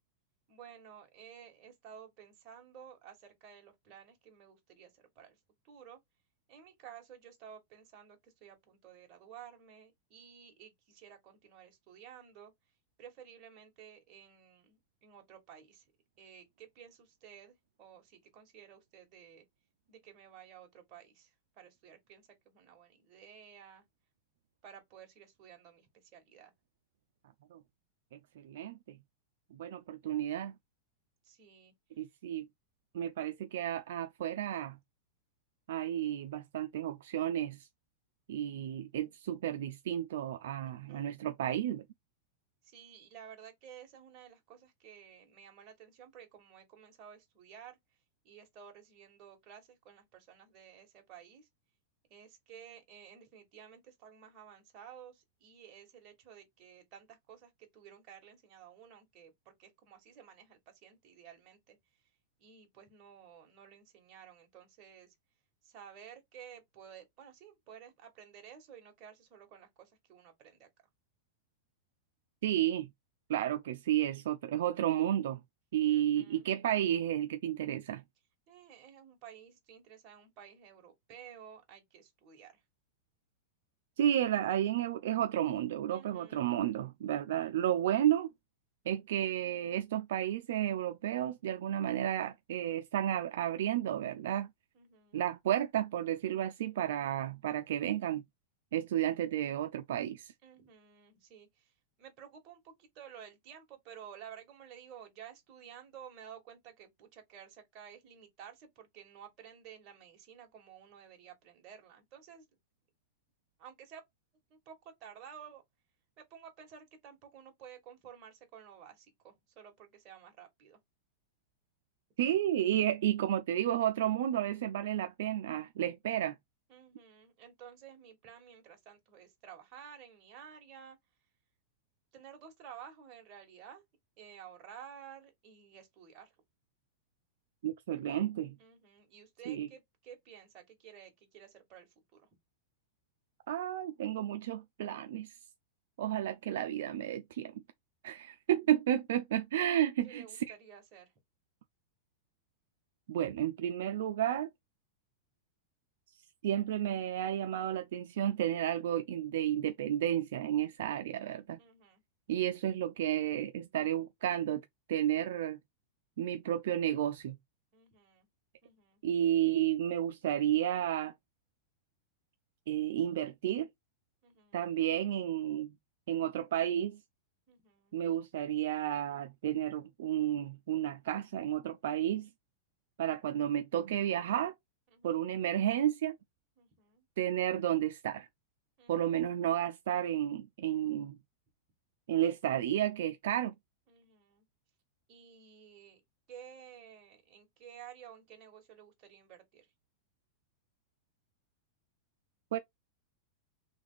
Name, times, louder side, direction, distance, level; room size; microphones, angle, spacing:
voice 1, 0.5-5.4 5.6-6.0 6.5-12.5 13.0-15.9 16.2-19.5 19.9-23.8 24.6-26.5 31.2-32.1 40.9-41.2 42.6-47.8 48.2-51.5 52.1-61.8 62.4-65.1 65.6-70.7 75.9-76.5 78.5-82.6 85.9-86.6 94.7-95.2 100.4-112.5 113.6-114.0 114.5-115.6 116.2-120.8 126.7-131.0 132.1-133.8 134.2-136.3 138.6-142.2 150.0-151.1 161.6-162.0 167.7-168.3 168.6-169.0 174.2-174.7 177.5-178.0 184.9-185.2 186.6-187.1 188.8-189.3 193.9-194.5 195.1-196.0 196.3-199.7, right 8 dB, 35° right, 1.7 m, -53 dB
voice 2, 28.4-29.0 29.5-30.5 32.0-32.5 32.9-34.8 35.7-37.7 38.3-41.8 72.4-72.9 73.3-75.4 75.7-78.0 84.0-88.3 88.9-94.5 95.1-98.2 98.7-100.3 122.2-126.4 137.6-138.6 139.5-139.7 143.5-145.3 146.0-147.6 148.0-150.2 153.1-154.5 156.4-161.6 162.3-164.6 164.9-165.6 166.2-167.4 169.0-171.1 172.7-173.7 174.5-175.7 176.1-177.0 177.9-182.3 183.0-184.5 185.0-186.1 187.2-188.3 188.9-191.2 192.1-193.5 202.5-202.6, right 11 dB, 75° right, 0.5 m, -32 dB
3.4 x 3.3 x 4.0 m
supercardioid pair, 150°, 0 cm